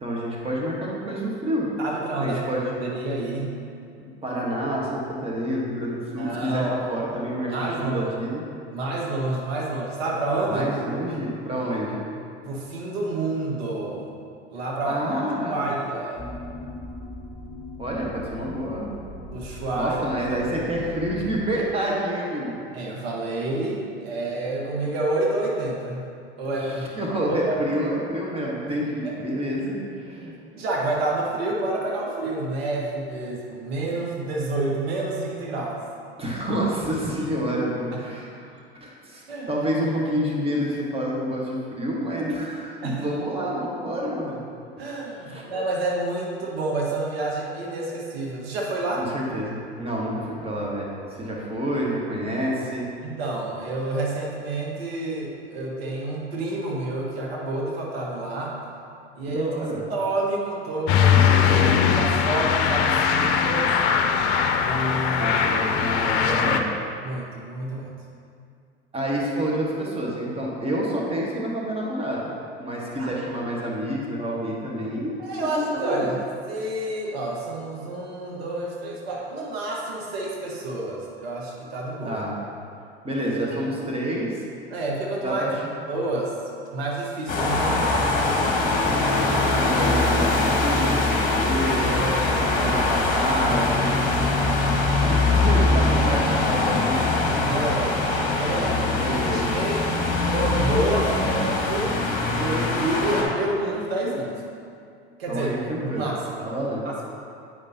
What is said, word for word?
Então a gente pode marcar alguma coisa no frio. Capital, A gente né? pode Poderia ir. Paraná, Santa Catarina, Rio Grande do Sul. Se quiser para Não, fora também, mais mais tranquilo longe. aqui. Mais longe, mais longe. Sabe pra onde? Mais longe? Para onde? Pro fim do mundo. Lá pra Ah, Ushuaia. olha, pode ser uma boa. Nossa, Ushuaia. mas aí você quer frio de verdade, hein, amigo? É, eu falei, é, comigo é oito ou oitenta. Ou é. Ô, é frio, é frio mesmo, entendi. Beleza. Já que vai estar no frio, bora pegar o frio. Neve mesmo. Menos dezoito, menos cinco graus. Nossa senhora. Talvez um pouquinho de medo se falar que eu gosto de frio, mas vamos lá, vamos embora, mano. Não, mas é muito bom, vai ser uma viagem inesquecível. Você já foi Com lá? certeza. Não, não fui pra lá, né? Você já foi, não conhece? Então, eu recentemente eu tenho um primo meu que acabou de voltar de lá. E aí ele falou assim, Tony contou as fotos, muito, muito, muito. Aí escolhe outras pessoas. Então, eu só penso em levar minha namorada. Mas se quiser chamar mais amigos, levar alguém também. É, eu acho que, olha, se, ó, somos um, dois, três, quatro, no máximo seis pessoas. Eu acho que tá de boa. Tá. Beleza, já somos três. É, porque quanto Tá. mais pessoas, mais difícil. Pelo menos dez anos. Quer dizer, no máximo. No máximo.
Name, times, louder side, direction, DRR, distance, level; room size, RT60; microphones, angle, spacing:
voice 1, 0.0-3.0 4.2-8.4 10.4-12.0 14.8-15.7 17.8-18.9 19.8-22.6 26.6-30.3 36.2-38.3 38.8-44.4 45.2-45.4 49.0-52.9 59.3-59.8 65.2-66.7 68.9-72.2 72.6-75.5 75.7-76.1 82.0-82.4 83.0-84.5 85.2-85.5 88.8-89.3 89.6-92.0 92.6-94.0 95.0-97.1 98.5-99.5 105.3-106.1 106.4-106.9, equal, 20° right, -3 dB, 1.4 m, -28 dB
voice 2, 1.8-2.4 2.8-3.6 6.2-6.7 7.5-8.0 8.7-10.6 12.4-14.1 14.5-15.0 15.5-16.3 19.3-20.0 22.7-26.1 26.4-27.6 29.0-29.2 30.2-35.8 39.3-39.7 42.8-43.1 44.8-49.1 51.3-51.4 53.0-58.6 59.1-59.5 59.9-63.7 64.7-65.4 67.0-67.9 73.0-73.2 75.2-82.2 83.5-83.6 84.7-85.4 85.9-86.3 86.7-88.1 91.8-92.9 94.4-95.5 97.3-99.8 100.2-101.9 102.3-104.4 105.2-105.5 105.8-106.6 106.8-107.0, right 2 dB, 70° right, -3 dB, 1.4 m, -29 dB
sound 1, 16.2-21.4, left 1 dB, ahead, 1.5 m, -39 dB
sound 2, 60.9-66.6, left 7 dB, 55° left, 0.6 m, -20 dB
sound 3, 87.3-103.2, left 2 dB, 25° left, 1.6 m, -22 dB
9.1 x 5.2 x 2.8 m, 2.4 s
hypercardioid pair, 85°, 32 cm